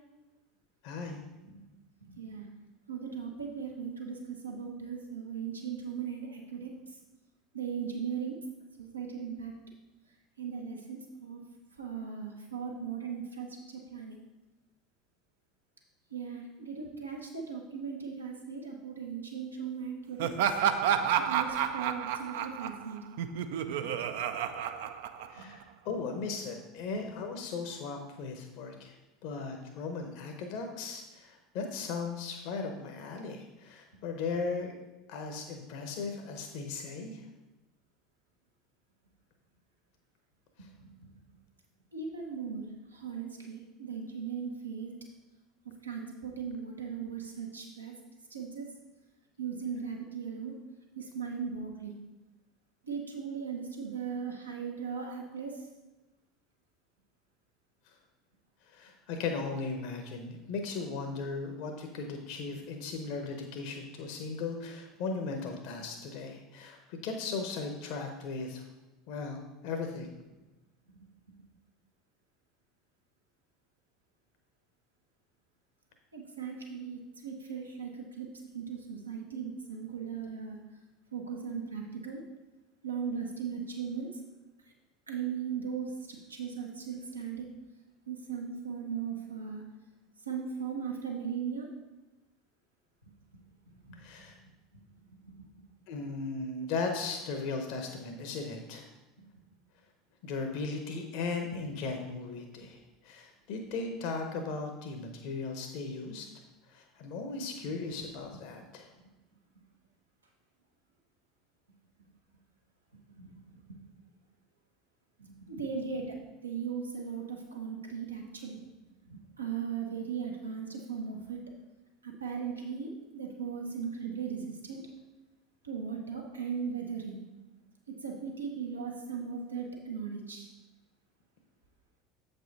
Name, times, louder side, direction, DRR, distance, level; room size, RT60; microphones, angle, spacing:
voice 1, 0.8-1.2 25.3-25.6 25.8-28.9 29.2-34.7 35.1-37.2 40.6-40.7 57.9-58.0 58.7-68.6 69.1-70.1 94.0-94.4 95.9-98.9 100.2-106.3 106.7-108.9, left 4 dB, 60° left, 4 dB, 0.7 m, -37 dB
voice 2, 2.0-2.5 2.9-6.7 7.5-8.3 8.8-9.5 10.4-11.4 11.8-14.2 16.1-20.3 21.3-23.0 25.4-25.5 40.8-40.9 41.9-42.6 42.9-44.9 45.8-47.9 48.3-48.7 49.4-50.5 51.0-51.9 52.9-55.5 76.1-78.3 78.5-80.6 81.1-82.2 82.8-84.1 85.1-87.5 88.1-89.6 90.3-91.7 93.9-94.0 95.3-95.5 99.2-99.3 107.7-107.8 113.2-113.8 115.2-116.1 116.4-118.6 119.1-121.4 122.0-124.8 125.6-127.2 128.0-130.5, right 6 dB, 90° right, 1 dB, 1.0 m, -38 dB
Laughter, 20.2-25.6, right 9 dB, 70° right, 0.4 m, -30 dB
7.6 x 5.3 x 4.0 m, 1.1 s
hypercardioid pair, 75°, 0 cm